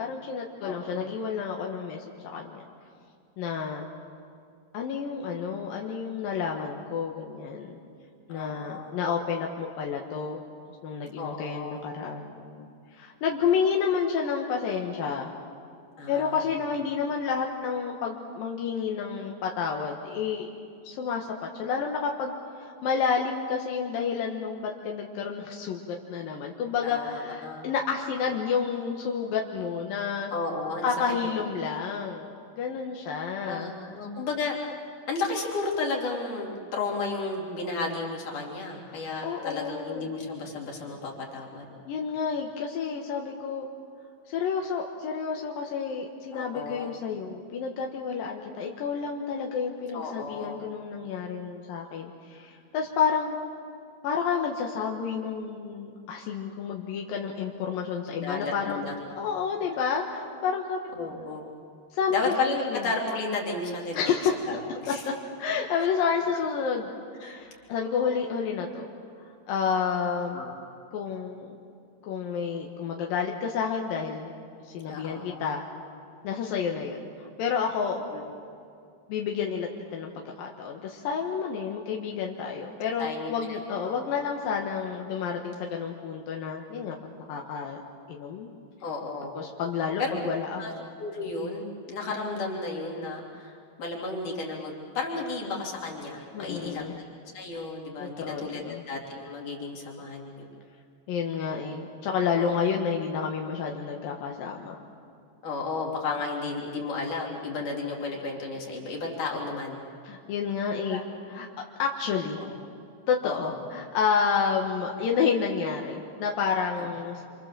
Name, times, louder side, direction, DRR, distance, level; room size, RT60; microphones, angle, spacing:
voice 1, 0.0-2.6 3.4-3.9 4.7-7.8 8.3-10.4 10.8-15.3 16.1-20.5 20.8-30.3 30.8-33.7 38.9-40.1 41.9-43.7 44.3-53.4 54.0-58.8 59.2-61.1 61.9-62.9 63.9-64.3 64.9-65.1 65.4-66.9 67.3-68.9 69.2-70.5 70.9-71.5 72.0-74.3 74.6-75.6 76.2-78.0 79.1-80.1 80.4-87.8 88.1-88.5 89.3-90.8 96.3-97.0 98.0-98.8 101.1-104.8 110.0-111.0 111.3-111.5 111.8-112.4 113.1-117.2, left 6 dB, 65° left, 1 dB, 2.4 m, -30 dB
voice 2, 0.6-1.1 6.6-6.7 8.3-8.9 11.2-11.8 16.0-16.5 26.8-27.7 30.3-30.9 31.2-31.3 33.5-34.8 35.1-41.7 46.3-46.9 49.9-50.6 58.2-58.9 61.0-61.5 62.1-64.2 64.5-65.0 67.2-67.4 70.3-70.6 74.9-75.4 78.1-78.2 83.0-84.1 88.8-89.4 90.0-90.2 90.6-90.7 91.0-97.1 97.3-100.5 102.4-102.5 105.4-109.8 110.9-111.0 112.4-112.5 113.2-113.5 116.8-116.9, left 3 dB, 45° left, -1 dB, 4.6 m, -33 dB
28.0 x 26.0 x 7.6 m, 2.4 s
omnidirectional pair, 5.6 m